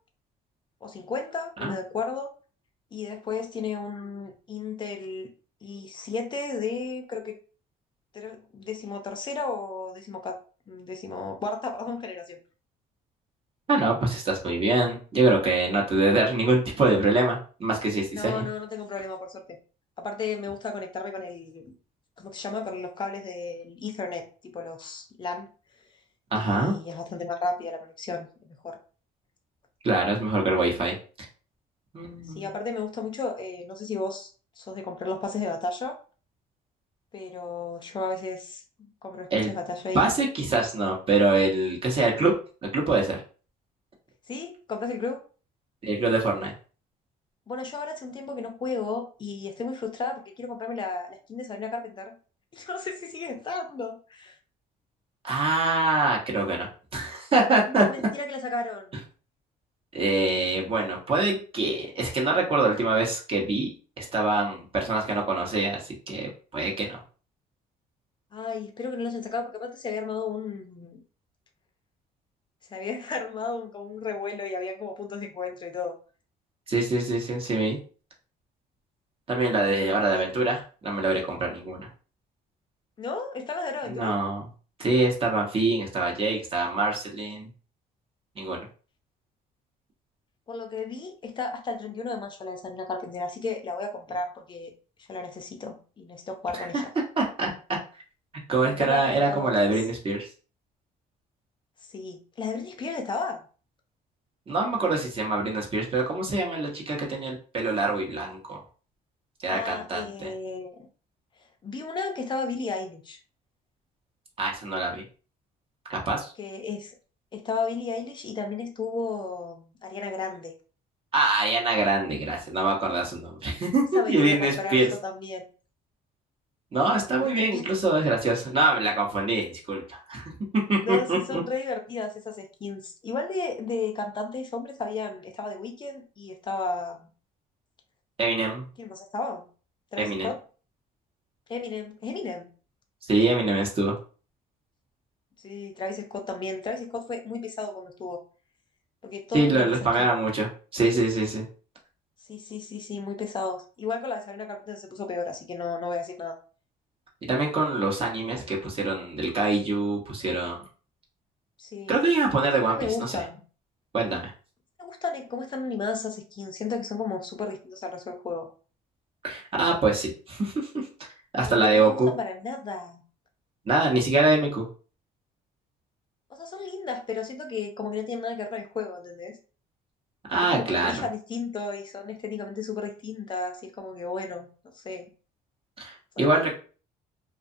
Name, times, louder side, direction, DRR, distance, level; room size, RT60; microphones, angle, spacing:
voice 1, 0.8-2.3 2.9-5.3 5.6-7.4 8.1-10.4 10.7-12.4 18.1-19.4 20.0-21.7 22.2-25.5 26.3-28.8 32.3-36.0 37.1-40.1 44.3-45.2 47.5-52.2 52.5-54.4 57.6-59.0 68.3-71.0 72.7-75.9 79.7-80.3 83.0-84.1 90.5-94.7 95.0-96.9 98.6-99.5 101.9-103.4 109.5-110.9 111.6-113.2 116.4-117.0 117.3-120.5 123.8-125.4 127.2-127.6 130.8-137.1 138.8-139.5 139.9-140.4 141.5-142.5 145.4-148.2 149.0-150.1 152.3-156.4 161.6-162.0 162.7-163.4 164.8-168.5 171.5-173.0 176.3-179.4 180.4-184.5 184.7-185.1 186.2-186.5, left 4 dB, 30° left, 5 dB, 0.6 m, -33 dB
voice 2, 13.7-18.4 26.3-26.7 29.8-31.0 31.9-32.5 39.3-39.5 39.9-42.3 42.7-43.2 45.8-46.5 55.2-57.8 59.9-63.7 64.0-67.0 76.7-77.8 79.3-81.9 84.0-84.4 84.8-87.5 88.4-88.7 96.5-96.8 97.2-97.5 98.5-100.3 104.5-108.6 109.4-110.3 114.4-115.0 115.9-116.3 121.1-124.9 126.7-130.3 130.7-131.4 138.2-138.7 140.0-140.3 143.0-144.0 149.3-151.4 157.2-160.6 161.9-163.2 163.9-164.3 169.2-170.9 171.3-172.1 173.7-174.7 180.3-180.9 185.8-186.5, right 2 dB, 35° right, 0 dB, 0.9 m, -25 dB
2.5 x 2.4 x 2.6 m, 0.38 s
cardioid pair, 110°, 17 cm